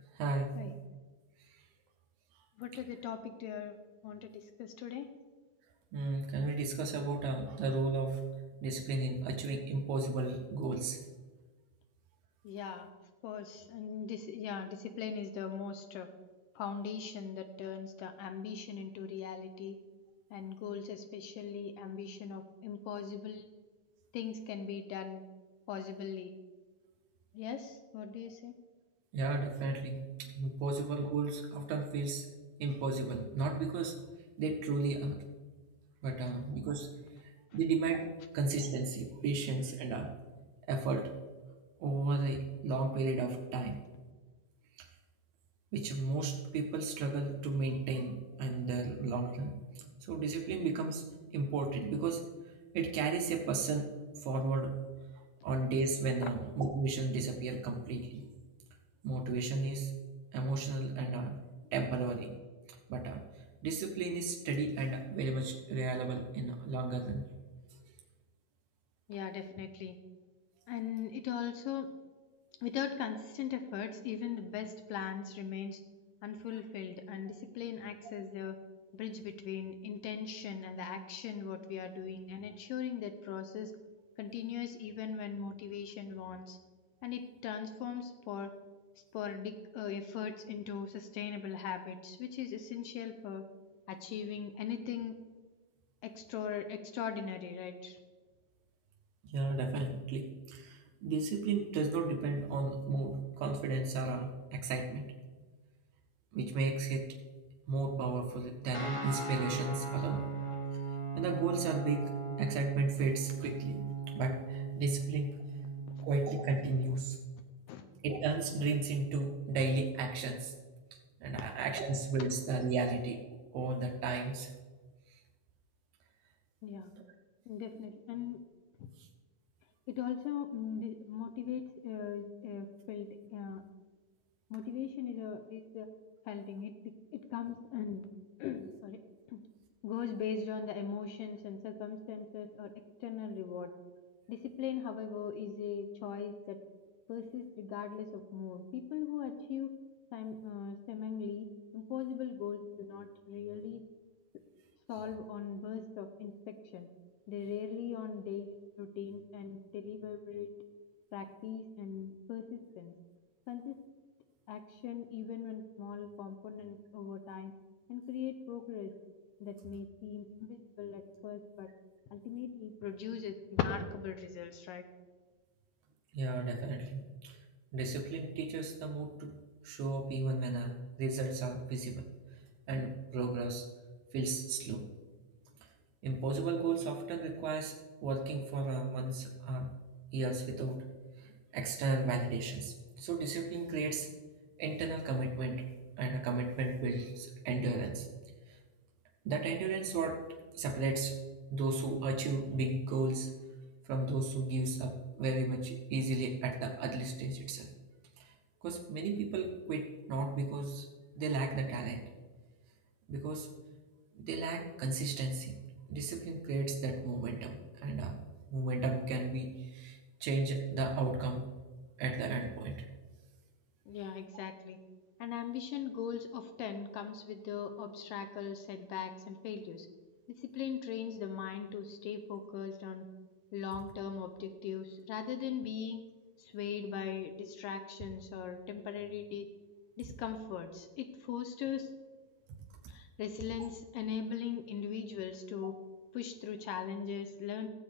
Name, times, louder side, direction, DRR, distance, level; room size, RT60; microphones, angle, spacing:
voice 1, 0.1-0.6 1.4-1.6 5.9-8.2 8.6-11.0 29.1-32.3 32.6-34.0 34.4-35.2 36.0-36.9 37.2-38.1 38.3-40.1 40.7-41.1 41.8-43.8 44.7-44.9 45.7-51.0 51.3-52.2 52.7-53.9 54.2-54.8 55.4-58.3 59.0-59.9 60.3-61.4 61.7-62.4 62.7-67.2 99.2-105.0 106.3-107.2 107.7-110.3 110.9-112.1 112.4-115.4 116.0-117.2 118.0-120.5 120.9-123.2 123.5-124.5 125.1-125.2 129.0-129.1 176.1-177.4 177.7-179.3 179.6-182.0 182.3-182.4 182.7-183.7 184.1-184.9 185.6-185.7 186.0-187.7 188.0-189.8 190.1-190.9 191.2-194.1 194.6-195.7 196.0-198.1 198.5-198.6 199.3-200.2 200.5-201.2 201.5-203.3 203.9-207.7 208.2-208.3 208.6-210.9 211.2-212.0 213.1-213.5 214.2-215.6 215.9-221.4 222.0-222.9, right 3 dB, 85° right, 2 dB, 2.5 m, -34 dB
voice 2, 2.6-3.8 4.0-5.1 12.4-12.9 13.2-16.1 16.6-19.8 20.3-23.5 24.1-25.2 25.7-26.3 27.3-28.6 69.1-70.0 70.7-71.9 72.6-75.8 76.2-78.6 78.9-83.7 84.2-86.6 87.0-88.5 89.1-93.5 93.9-95.2 96.0-98.0 116.0-116.1 117.7-117.8 126.6-126.9 127.5-128.4 128.8-128.9 129.9-133.6 134.5-135.9 136.3-136.8 137.1-138.1 138.4-139.0 139.3-139.4 139.8-142.7 143.0-143.7 144.3-146.6 147.1-149.7 150.1-151.5 151.7-153.8 154.9-156.9 157.3-160.5 161.1-162.9 163.5-163.8 164.5-167.5 167.9-168.9 169.4-171.7 172.1-174.8 223.9-224.8 225.2-229.9 230.3-233.1 233.5-236.0 236.4-239.5 240.0-241.9 242.9-245.8 246.1-247.7, left 8 dB, 80° left, 7 dB, 2.2 m, -40 dB
Guitar, 108.7-116.8, right 5 dB, 40° left, 0.7 m, -38 dB
14.5 x 8.1 x 3.3 m, 1.3 s
omnidirectional pair, 4.0 m